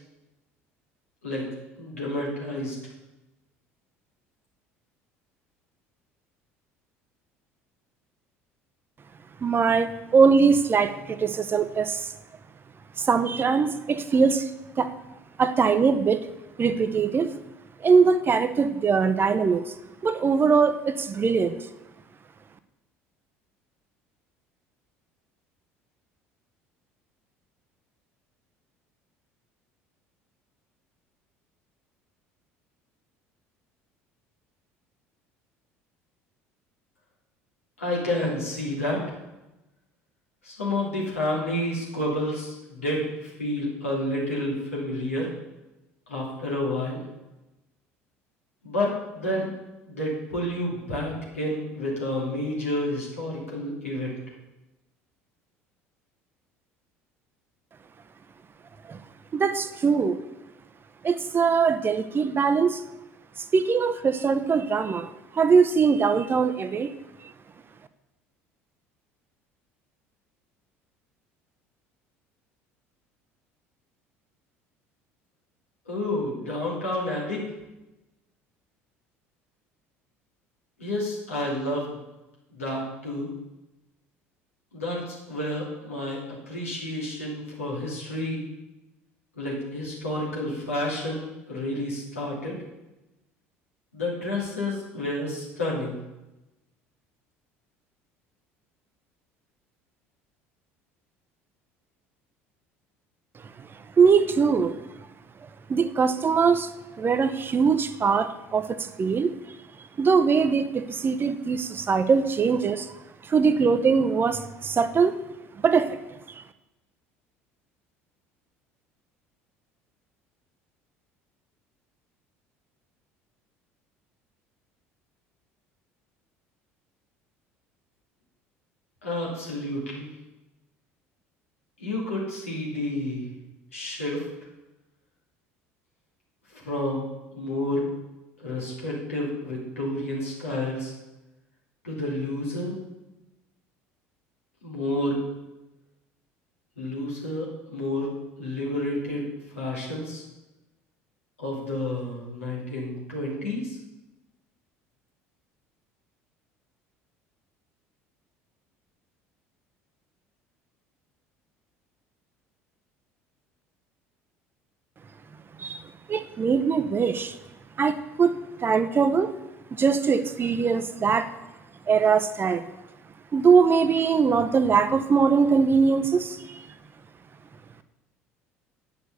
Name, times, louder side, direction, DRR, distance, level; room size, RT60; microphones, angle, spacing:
voice 1, 1.8-2.8 37.8-39.0 40.4-45.3 46.1-47.0 48.6-49.5 49.9-54.1 75.8-77.5 80.8-82.0 82.5-83.3 84.7-88.4 89.3-92.6 93.9-96.0 129.0-130.1 131.8-133.3 133.7-134.3 136.5-137.1 137.3-137.9 138.4-140.9 141.8-142.8 144.6-145.2 146.8-148.1 148.4-149.3 149.5-150.2 151.4-153.8, left 1 dB, 85° left, -4 dB, 2.8 m, -30 dB
voice 2, 9.4-12.1 13.0-14.5 14.8-14.9 15.4-16.3 16.6-17.3 17.8-19.7 20.0-21.7 58.9-59.0 59.3-60.2 61.0-62.8 63.5-67.0 103.6-103.7 104.0-104.8 105.7-106.7 107.0-109.4 109.8-112.9 113.2-115.2 115.6-116.0 116.3-116.4 165.6-165.8 166.1-167.4 167.8-169.3 169.7-171.3 171.9-172.7 173.3-176.7, right 5 dB, 30° right, 12 dB, 0.7 m, -22 dB
8.8 x 6.8 x 6.8 m, 0.99 s
figure-of-eight pair, 65°, 7 cm